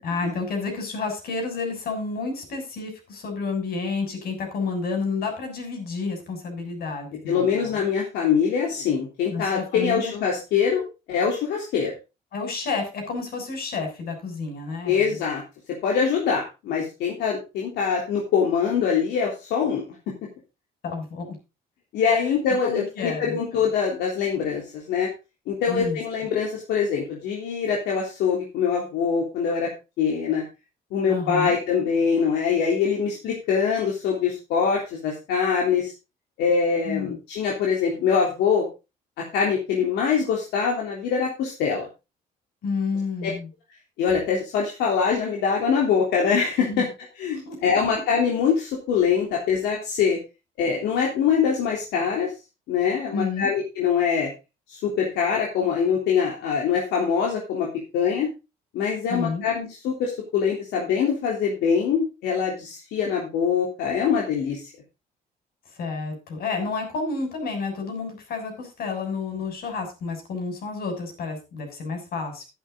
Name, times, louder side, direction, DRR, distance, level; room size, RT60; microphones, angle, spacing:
voice 1, 0.0-7.9 9.3-10.1 12.3-15.2 20.8-21.4 22.6-23.6 25.7-26.0 31.1-31.5 36.8-37.2 42.6-43.5 46.7-46.9 47.5-47.6 47.9-48.0 53.1-53.5 59.1-59.5 65.8-72.4, left 4 dB, 65° left, 4 dB, 6.5 m, -30 dB
voice 2, 7.2-10.8 11.1-11.9 14.8-15.4 15.8-19.8 21.9-25.1 25.5-29.7 30.0-30.4 30.9-35.9 36.4-38.7 39.2-41.9 43.2-43.3 44.0-46.9 47.2-50.2 50.6-52.3 52.7-54.3 54.7-57.7 57.9-58.3 58.7-64.6, left 6 dB, 85° left, -1 dB, 3.4 m, -23 dB
13.0 x 10.5 x 3.8 m, 0.28 s
cardioid pair, 110°, 17 cm